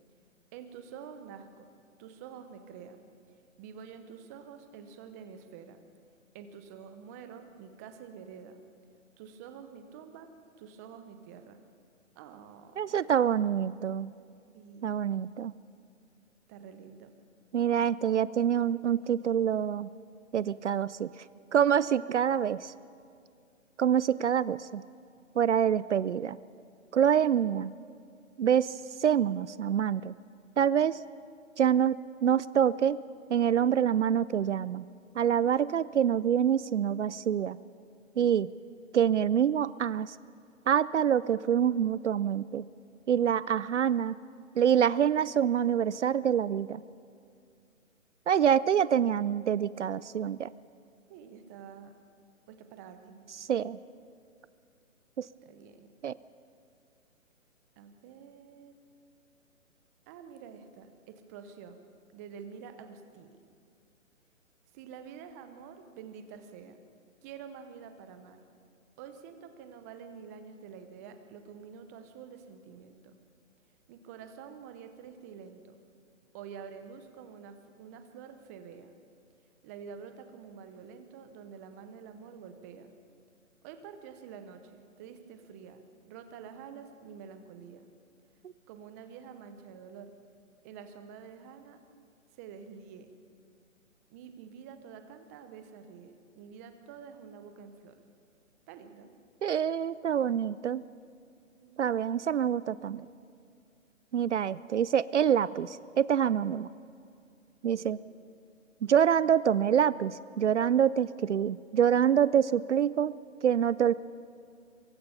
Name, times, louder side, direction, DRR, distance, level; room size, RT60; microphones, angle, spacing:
voice 1, 0.5-1.7 2.0-3.0 3.6-5.8 6.3-8.6 9.2-10.3 10.6-11.6 12.2-13.0 14.5-14.9 16.5-17.1 51.1-51.9 52.5-53.2 55.4-55.9 57.8-58.7 60.1-61.8 62.1-63.4 64.7-66.8 67.2-68.4 69.0-73.1 73.9-75.8 76.3-78.9 79.6-82.9 83.6-87.9 88.7-90.1 90.6-91.8 92.3-93.1 94.1-98.0 98.7-99.1 101.6-101.9 107.7-108.1, right 7 dB, 10° right, 8 dB, 0.7 m, -48 dB
voice 2, 12.8-14.1 14.8-15.5 17.5-19.9 20.3-21.1 21.5-22.7 23.8-24.8 25.4-26.4 26.9-27.7 28.4-30.1 30.6-31.0 31.6-33.0 33.3-34.8 35.2-37.6 38.2-38.5 38.9-40.2 40.7-42.7 43.1-44.2 44.6-46.8 48.3-50.5 53.5-53.8 55.2-55.3 56.0-56.1 99.4-100.8 101.8-103.1 104.1-106.7 107.6-108.0 108.8-113.1 113.4-113.9, right 9 dB, 60° right, 19 dB, 0.6 m, -26 dB
23.5 x 23.0 x 5.6 m, 2.3 s
hypercardioid pair, 145°, 40 cm